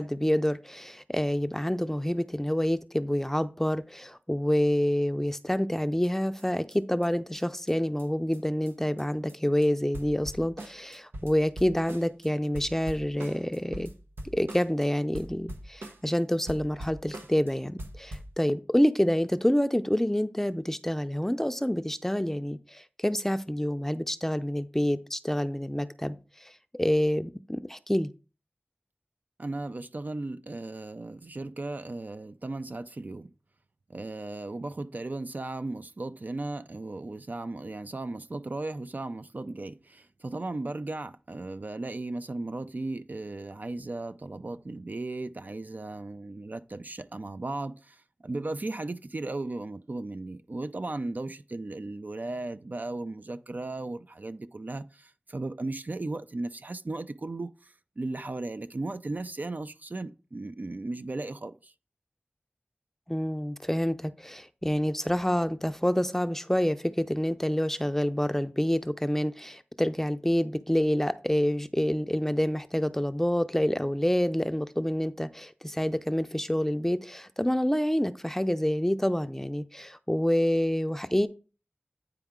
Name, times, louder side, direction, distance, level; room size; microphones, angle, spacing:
voice 1, 0.0-13.9 14.3-26.2 26.4-26.5 26.8-28.1 63.1-81.3, equal, 10° left, 0.5 m, -27 dB
sound 1, 6.0-6.1 6.4-6.5 6.7-6.8 7.0-7.1 7.4-7.5 7.7-7.8 8.0-8.1 8.3-8.4 8.7-8.8 9.0-9.4 9.6-9.7 9.9-12.3 12.5-14.9 15.1-16.2 16.5-17.5 17.8-18.3, right 1 dB, 90° right, 1.0 m, -42 dB
voice 2, 29.4-33.3 33.9-61.7, right 2 dB, 50° right, 0.4 m, -36 dB
9.1 x 4.7 x 3.6 m
wide cardioid pair, 65°, 4 cm